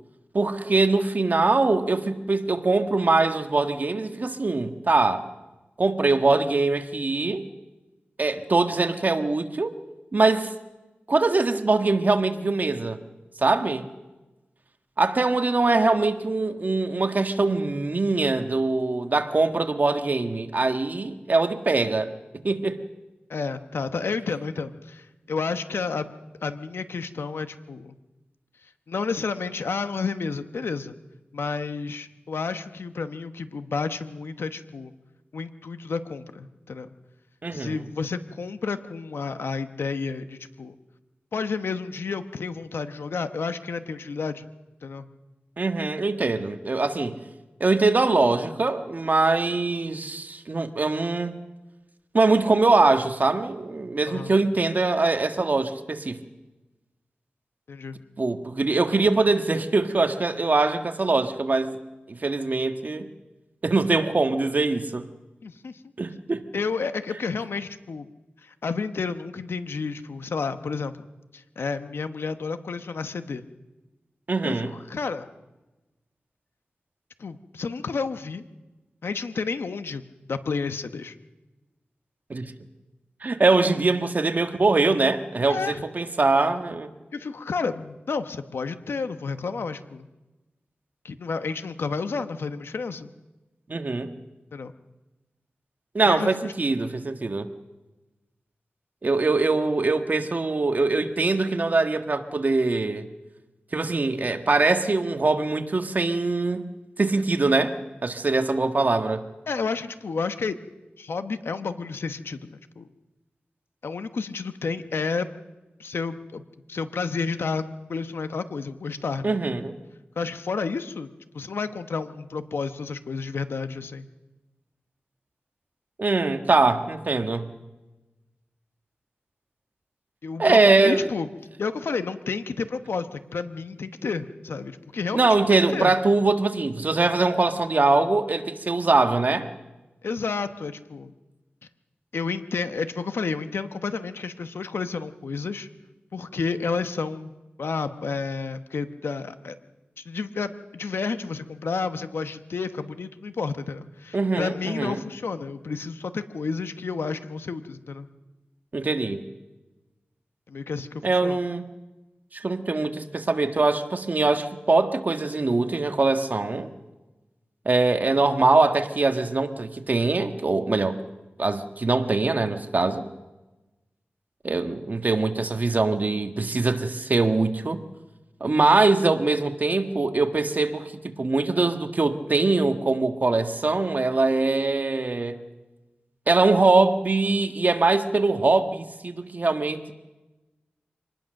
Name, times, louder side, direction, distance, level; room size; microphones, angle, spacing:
voice 1, 0.3-5.2 5.8-7.5 8.2-9.7 10.1-10.5 11.1-13.0 13.4-13.9 15.0-22.1 22.4-22.8 37.4-37.8 45.6-47.2 47.6-51.3 52.1-56.2 58.2-61.8 62.1-63.1 63.6-65.1 66.0-66.5 74.3-74.7 82.3-82.5 83.2-86.9 93.7-94.1 95.9-97.5 99.0-103.1 103.7-106.6 107.0-107.7 108.0-109.2 119.2-119.7 126.0-127.5 130.4-131.0 135.1-139.5 154.1-155.0 158.7-159.2 161.0-161.6 162.3-166.7 167.6-171.0 171.4-173.1 174.4-177.8 178.4-185.4 186.3-189.9, right 3 dB, 45° right, 1.5 m, -22 dB
voice 2, 23.3-26.1 26.4-28.0 28.9-30.9 31.3-34.9 35.3-36.9 37.5-40.7 41.3-44.5 44.8-45.1 54.1-54.3 57.7-58.0 65.4-65.8 66.5-68.1 68.4-71.1 71.3-73.5 74.4-75.3 77.2-78.4 79.0-80.0 80.3-81.1 83.6-83.8 85.5-85.8 87.1-90.1 91.0-93.1 94.5-94.7 96.0-96.5 109.5-110.6 111.0-112.9 113.8-115.3 115.8-116.4 116.7-119.4 120.2-124.1 130.2-131.3 131.6-135.9 140.0-141.1 142.1-145.7 146.1-147.3 147.6-149.6 150.0-158.1 160.5-161.4, left 4 dB, 85° left, 1.1 m, -31 dB
25.0 x 19.5 x 6.5 m
wide cardioid pair, 80°, 4 cm